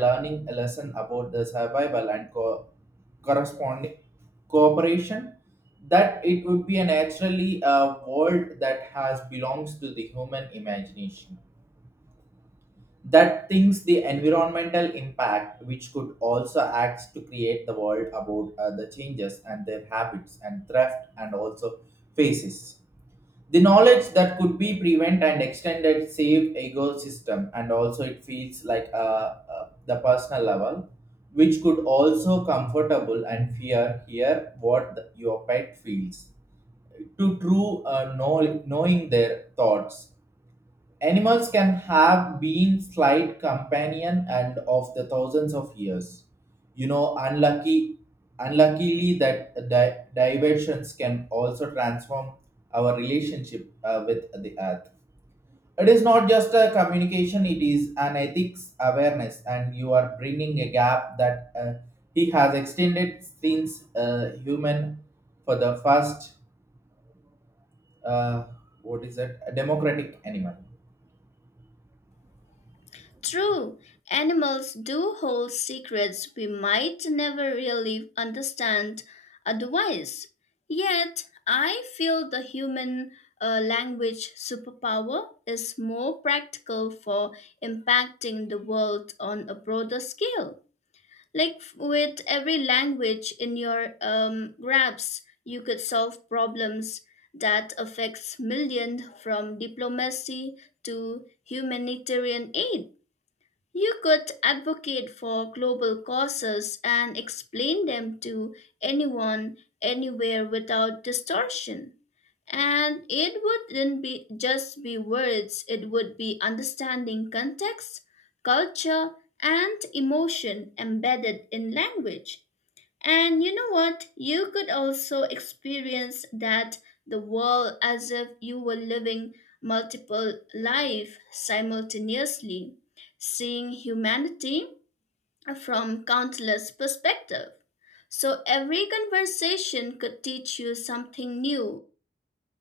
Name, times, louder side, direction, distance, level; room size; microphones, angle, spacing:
voice 1, 0.0-2.6 3.2-3.9 4.5-5.3 5.9-11.2 13.0-21.8 22.2-22.7 23.5-30.9 31.3-36.2 36.9-40.0 41.0-46.2 46.8-48.0 48.4-52.3 52.7-54.8 55.8-61.8 62.2-65.0 65.5-66.3 68.0-68.5 68.8-70.5, right 2 dB, 15° right, 0.3 m, -24 dB
voice 2, 72.9-73.7 74.1-80.3 80.7-81.1 81.5-90.5 91.3-95.2 95.5-97.0 97.3-100.6 100.8-102.9 103.7-109.6 109.8-111.9 112.5-117.9 118.4-119.1 119.4-122.4 123.0-126.8 127.1-129.3 129.6-132.7 133.0-134.7 135.5-137.5 138.1-141.8, left 3 dB, 40° left, 0.9 m, -27 dB
10.0 x 5.3 x 4.1 m
head